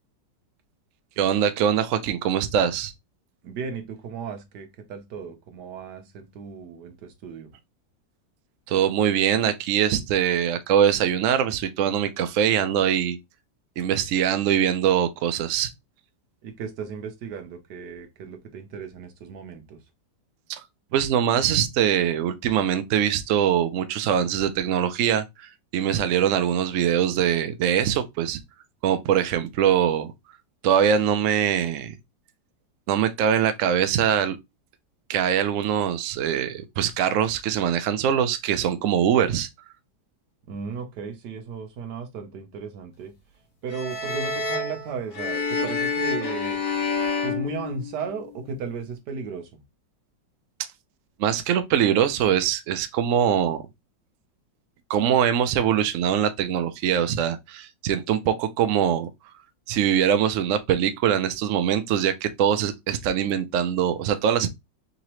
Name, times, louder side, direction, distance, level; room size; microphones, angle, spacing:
voice 1, 1.2-2.9 8.7-13.2 13.8-15.7 20.9-28.4 28.8-30.1 30.6-31.9 32.9-34.4 35.1-39.5 51.2-53.6 54.9-59.1 59.7-64.5, right 9 dB, 85° right, 0.6 m, -23 dB
voice 2, 3.4-7.5 16.4-19.8 40.5-43.1 43.6-46.6 47.2-49.6, right 5 dB, 70° right, 1.4 m, -35 dB
sound 1, 43.7-48.3, left 4 dB, 50° left, 1.4 m, -28 dB
4.0 x 2.8 x 3.0 m
omnidirectional pair, 2.0 m